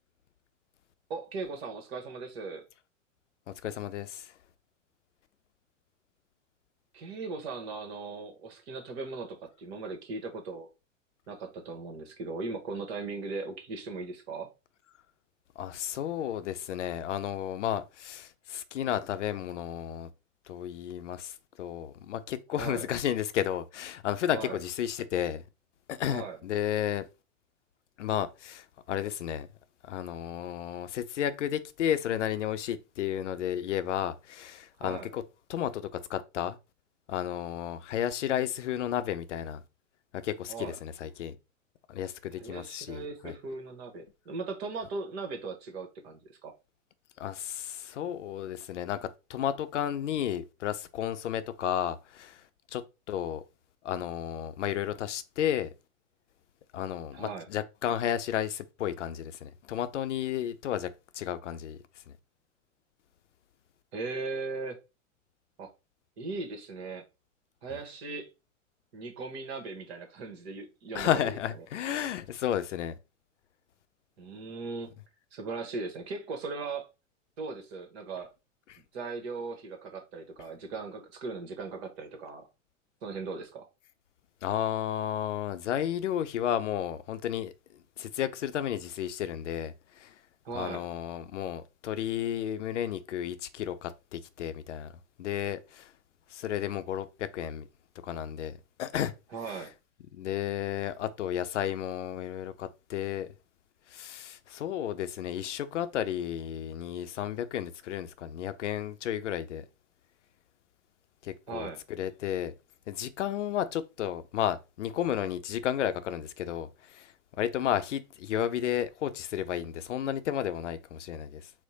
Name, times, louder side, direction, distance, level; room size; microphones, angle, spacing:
voice 1, 1.1-2.6 6.9-10.7 11.3-14.5 22.5-22.9 24.3-24.6 26.1-26.4 34.8-35.1 40.5-40.8 42.4-46.5 57.1-57.5 63.9-64.8 65.6-65.7 66.2-67.0 67.6-68.3 68.9-71.3 74.2-74.9 75.3-76.9 77.4-78.3 78.9-82.5 83.0-83.7 90.4-90.8 99.3-99.7 111.5-111.8, right 4 dB, 55° right, 1.3 m, -38 dB
voice 2, 3.5-4.3 15.6-20.1 20.5-25.4 25.9-27.1 28.0-29.5 29.9-35.2 35.5-36.6 37.1-39.6 40.1-41.3 41.9-43.3 47.2-52.4 52.7-53.4 53.8-55.7 56.7-61.8 70.9-72.9 78.7-78.8 84.4-87.5 88.0-90.1 90.5-94.9 95.2-95.9 96.3-97.6 98.0-99.1 99.5-99.6 100.1-103.3 103.9-109.6 111.2-112.5 112.9-121.5, left 10 dB, 65° left, 0.6 m, -33 dB
4.3 x 2.1 x 4.0 m
figure-of-eight pair, 95°, 39 cm